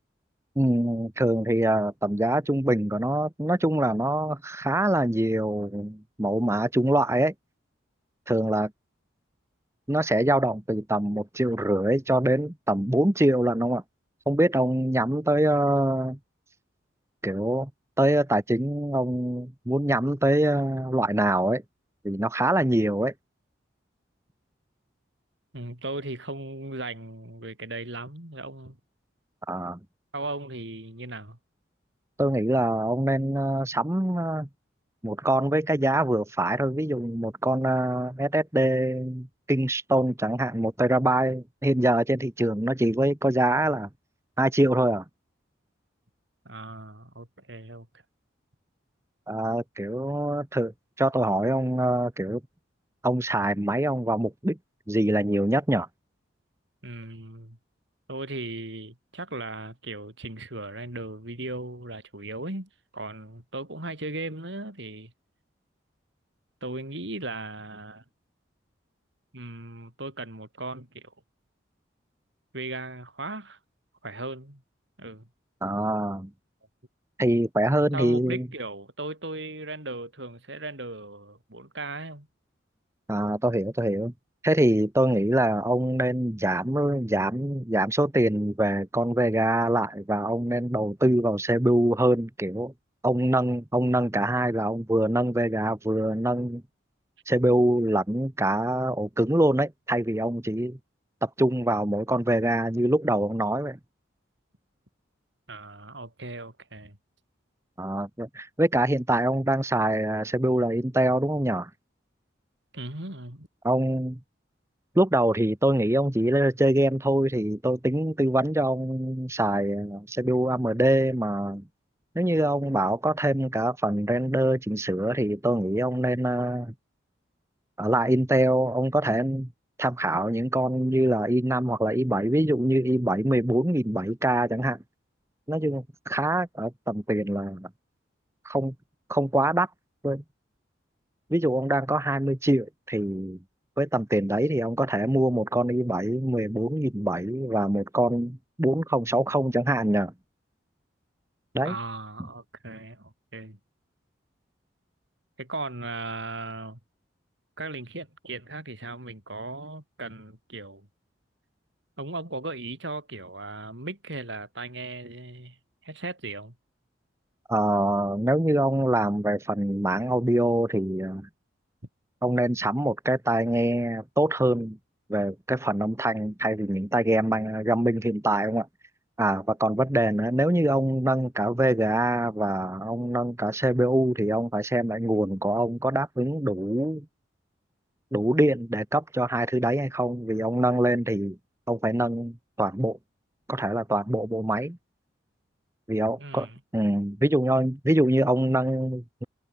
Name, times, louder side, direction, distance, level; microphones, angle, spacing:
voice 1, 0.6-7.3 8.3-8.7 9.9-13.8 14.3-16.2 17.2-17.7 18.0-21.6 22.0-23.1 29.5-29.8 32.2-34.5 35.0-43.9 44.4-45.0 49.3-50.7 51.0-52.4 53.0-54.6 54.9-55.9 75.6-76.3 77.2-78.5 83.1-84.1 84.4-92.7 93.0-96.6 97.3-100.8 101.2-103.8 107.8-111.7 113.6-114.2 114.9-121.6 122.1-126.7 127.8-129.5 129.8-134.8 135.5-137.7 138.4-138.7 139.1-139.7 140.0-140.2 141.3-143.4 143.8-150.1 151.5-151.7 167.5-171.3 172.2-174.8 175.1-178.7 179.2-187.0 188.1-191.4 191.7-193.0 193.5-194.8 195.9-196.5 196.7-199.2, right 1 dB, 15° right, 1.0 m, -24 dB
voice 2, 25.5-28.8 30.1-31.4 46.5-47.9 56.8-57.6 58.1-65.1 66.6-68.0 69.3-71.1 72.5-73.6 74.0-74.6 75.0-75.2 77.9-82.3 105.5-107.0 112.7-113.5 151.6-153.6 155.4-156.8 157.6-160.9 162.0-165.6 165.8-166.5 196.2-196.6, right 2 dB, 65° right, 5.2 m, -37 dB
head